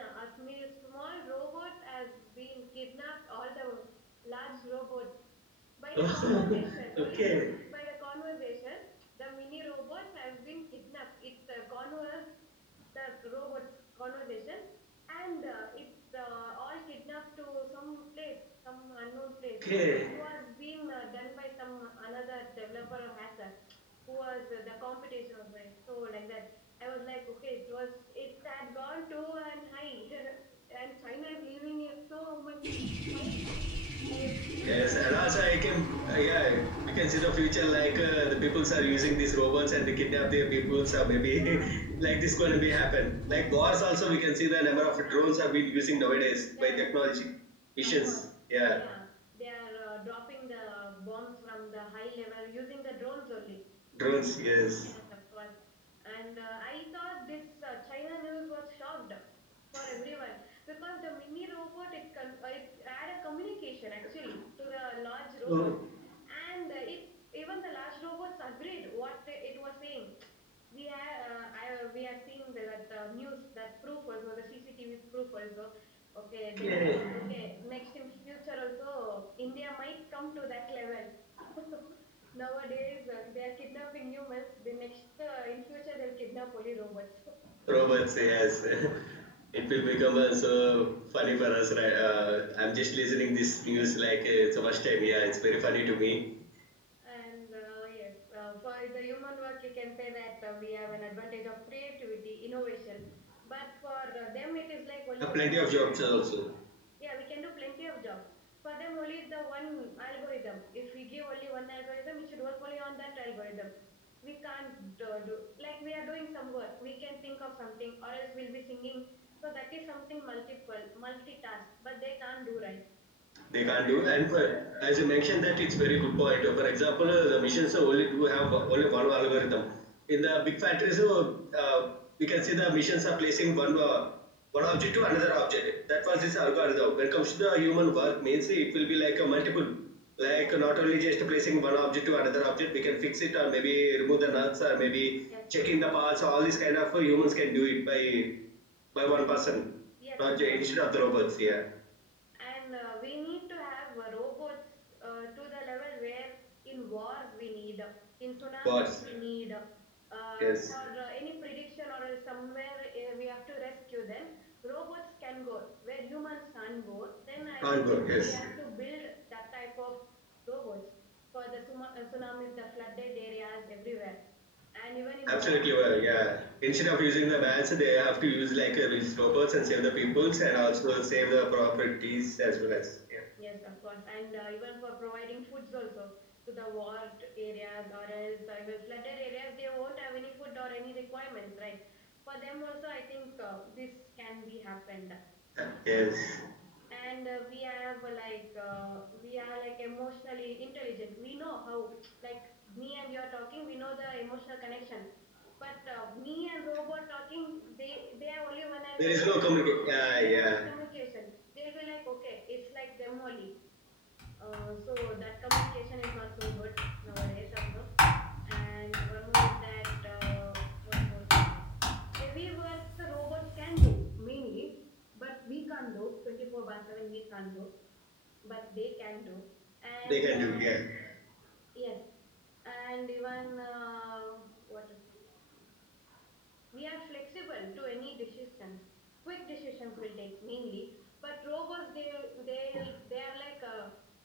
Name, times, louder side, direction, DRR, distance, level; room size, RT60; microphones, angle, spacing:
voice 1, 0.0-3.8 4.2-5.1 5.8-8.9 9.2-12.3 12.9-13.7 13.9-14.7 15.1-19.6 20.0-23.5 24.1-26.5 26.8-30.4 30.7-32.6 33.1-33.5 34.1-35.7 41.4-41.7 45.0-45.3 46.6-46.9 47.8-48.3 48.7-49.1 49.3-53.6 54.8-55.5 56.0-59.2 59.7-67.0 67.3-70.3 70.7-81.1 81.6-82.0 82.3-87.5 92.3-92.5 93.6-93.9 95.8-95.9 97.0-103.0 103.4-106.2 107.0-108.4 108.6-113.7 114.2-119.1 119.4-122.8 123.6-124.9 136.0-136.3 140.3-140.7 145.3-145.5 150.0-150.6 152.4-154.6 155.0-156.4 156.6-157.9 158.2-159.7 160.1-164.3 164.6-170.0 170.5-170.9 171.3-174.2 174.7-176.3 180.5-181.3 183.4-186.1 186.5-195.2 195.9-205.1 205.6-211.3 211.5-213.5 214.4-217.9 218.5-221.7 222.2-224.8 225.1-227.7 228.4-229.5 229.8-231.1 231.7-232.0 232.6-235.4 236.7-238.8 239.3-240.9 241.2-243.9, right 1 dB, 5° left, -1 dB, 0.4 m, -43 dB
voice 2, 5.9-6.6 7.0-7.5 19.6-20.1 34.6-47.3 47.8-48.2 48.5-48.8 53.9-55.0 64.3-64.4 65.5-65.7 76.6-77.0 87.7-89.3 89.5-96.3 105.2-106.5 123.5-124.5 124.8-129.8 130.1-131.9 132.2-134.1 134.5-139.7 140.2-145.1 145.5-148.2 148.9-149.6 150.2-151.7 158.6-158.9 160.4-160.7 167.6-168.5 175.3-183.2 195.6-196.2 209.0-210.6 230.1-230.8, right 1 dB, 70° right, 3 dB, 0.6 m, -28 dB
sound 1, 32.6-43.7, equal, 20° right, 1.1 m, -37 dB
sound 2, 214.2-223.8, equal, 75° left, 0.8 m, -32 dB
2.7 x 2.1 x 3.5 m, 0.64 s
head